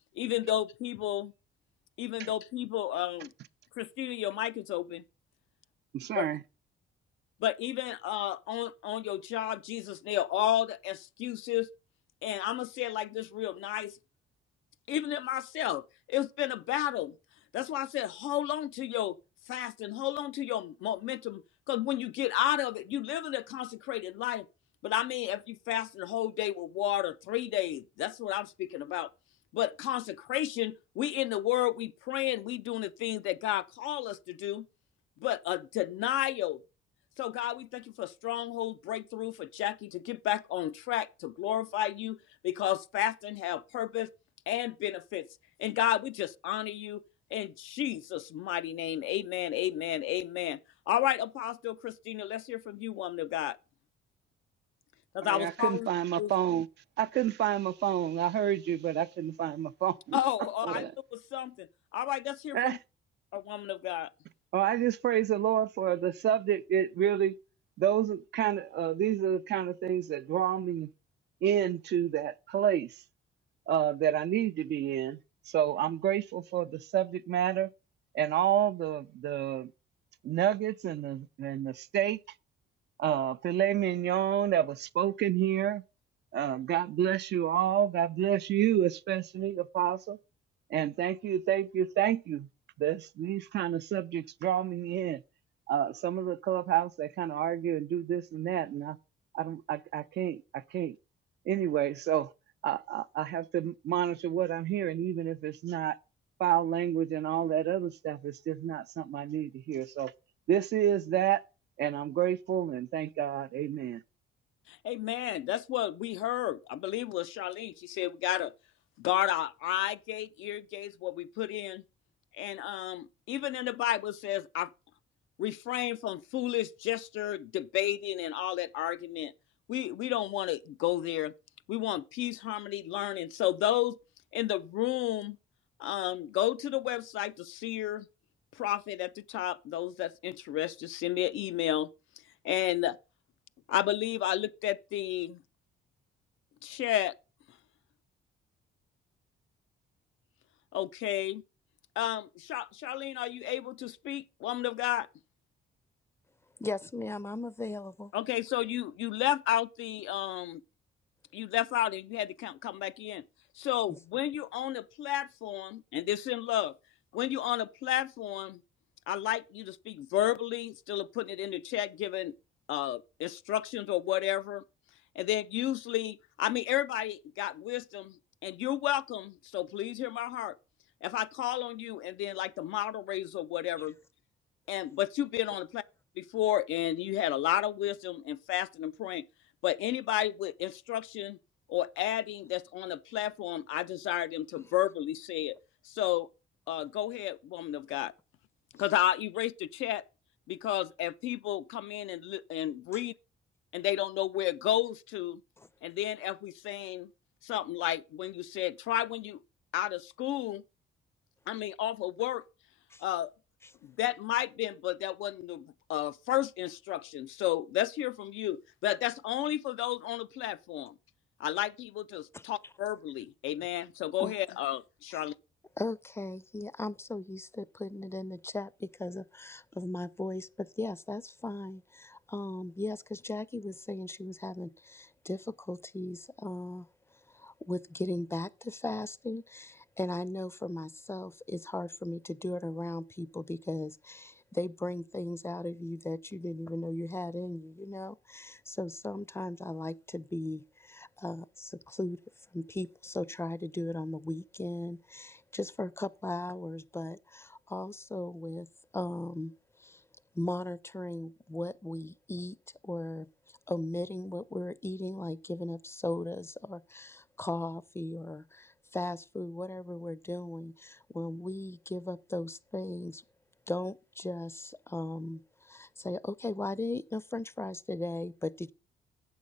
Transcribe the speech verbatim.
even though people, even though people, um, Christina, your mic is open. I'm sorry. But even uh, on, on your job, Jesus nailed all the excuses. And I'm going to say it like this real nice. Even in myself, it's been a battle. That's why I said, hold on to your fasting. Hold on to your momentum. Because when you get out of it, you live in a consecrated life. But I mean, if you fast the whole day with water, three days, that's what I'm speaking about. But consecration, we in the word, we praying, we doing the things that God called us to do. But a denial. So God, we thank you for stronghold breakthrough for Jackie to get back on track to glorify you, because fasting have purpose and benefits. And God, we just honor you in Jesus' mighty name. Amen, amen, amen. All right, Apostle Christina, let's hear from you, woman of God. Because I, was I couldn't find my phone. I couldn't find my phone. I heard you, but I couldn't find my phone. Oh, oh I knew it was something. All right, let's hear from a woman of God. Oh, I just praise the Lord for the subject. It really, those are kind of, uh, these are the kind of things that draw me into that place uh, that I need to be in. So I'm grateful for the subject matter and all the the nuggets and the and the steak, uh, filet mignon that was spoken here. Uh, God bless you all. God bless you, especially Apostle. And thank you, thank you, thank you. This, these kind of subjects draw me in. Uh, some of the clubhouse, they kind of argue and do this and that, and I, I don't, I, I can't, I can't. Anyway, so I, I, I have to monitor what I'm hearing, even if it's not foul language and all that other stuff. It's just not something I need to hear. So this is that, and I'm grateful and thank God. Amen. Amen. That's what we heard. I believe it was Charlene. She said we gotta guard our eye gate, ear gates, what we put in. And um, even in the Bible it says, I refrain from foolish gesture, debating, and all that argument. We we don't want to go there. We want peace, harmony, learning. So those in the room, um, go to the website, the Seer Prophet at the top. Those that's interested, send me an email. And I believe I looked at the chat. Okay. Um, Char- Charlene, are you able to speak, woman of God? Yes, ma'am, I'm available. Okay, so you you left out the um you left out and you had to come come back in. So when you're on the platform, and this in love, when you're on a platform, I like you to speak verbally, still putting it in the chat, giving uh instructions or whatever. And then usually, I mean, everybody got wisdom, and you're welcome. So please hear my heart. If I call on you, and then like the moderators or whatever, and but you've been on the platform before, and you had a lot of wisdom and fasting and praying. But anybody with instruction or adding that's on the platform, I desire them to verbally say it. So uh, go ahead, woman of God, because I'll erase the chat, because if people come in and li- and read and they don't know where it goes to, and then if we saying something like when you said try when you out of school, I mean off of work, uh, that might been, but that wasn't the uh, first instruction. So let's hear from you. But that's only for those on the platform. I like people to talk verbally. Amen. So go ahead, uh, Charlotte. Okay, yeah, I'm so used to putting it in the chat because of, of my voice, but yes, that's fine. Um, yes, because Jackie was saying she was having difficulties uh, with getting back to fasting. And I know for myself, it's hard for me to do it around people because they bring things out of you that you didn't even know you had in you, you know? So sometimes I like to be uh, secluded from people. So try to do it on the weekend just for a couple of hours, but also with um, monitoring what we eat or omitting what we're eating, like giving up sodas or coffee or fast food, whatever we're doing. When we give up those things, don't just um, say, okay, well, I didn't eat no French fries today, but did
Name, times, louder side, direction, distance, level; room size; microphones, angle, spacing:
voice 1, 0.2-1.3 2.0-3.3 3.8-5.0 6.1-6.3 7.4-11.7 12.2-14.0 14.9-17.2 17.5-19.2 19.5-24.5 24.8-29.1 29.5-34.7 35.2-36.6 37.2-42.2 42.4-44.1 44.5-45.3 45.6-47.0 47.3-50.6 50.9-53.6 55.1-55.9 56.2-56.3 60.1-62.8 63.3-64.1 114.7-118.5 119.0-121.8 122.3-124.7 125.4-129.3 129.7-131.3 131.7-134.0 134.3-135.4 135.8-138.1 138.5-141.9 142.4-143.0 143.7-145.4 146.6-147.1 150.7-151.4 152.0-155.1 158.1-160.6 161.3-163.2 163.6-166.7 167.1-168.6 169.1-172.3 172.7-174.6 175.2-178.2 178.4-180.6 181.0-183.9 184.7-185.8 186.2-189.2 189.6-191.4 191.7-195.6 195.8-196.3 196.7-198.1 198.8-200.0 200.5-203.1 203.7-205.4 205.8-207.1 207.4-209.4 209.7-210.6 211.5-212.4 213.0-213.3 213.8-220.9 221.4-225.4, left 13 dB, 85° left, 0.4 m, -32 dB
voice 2, 5.9-6.4 55.2-56.7 57.0-60.2 60.6-60.9 62.5-62.8 64.5-67.4 67.8-70.9 71.4-72.9 73.7-75.2 75.5-77.7 78.1-79.7 80.2-82.2 83.0-85.8 86.3-90.2 90.7-92.5 92.8-95.2 95.7-99.0 99.3-101.0 101.5-102.3 102.6-106.0 106.4-110.1 110.5-111.4 111.8-114.0, right 11 dB, 60° right, 0.4 m, -29 dB
voice 3, 156.6-158.1 163.9-164.0 194.6-194.7 205.6-205.7 212.9-213.0 222.3-222.4 224.2-224.3 225.1-225.2 225.8-236.9 237.3-252.2 252.5-258.7 258.9-259.5 259.8-260.0 260.3-262.6 262.8-273.2 273.7-278.7, left 2 dB, 10° left, 0.5 m, -37 dB
8.4 x 6.4 x 5.3 m
cardioid pair, 90°, 20 cm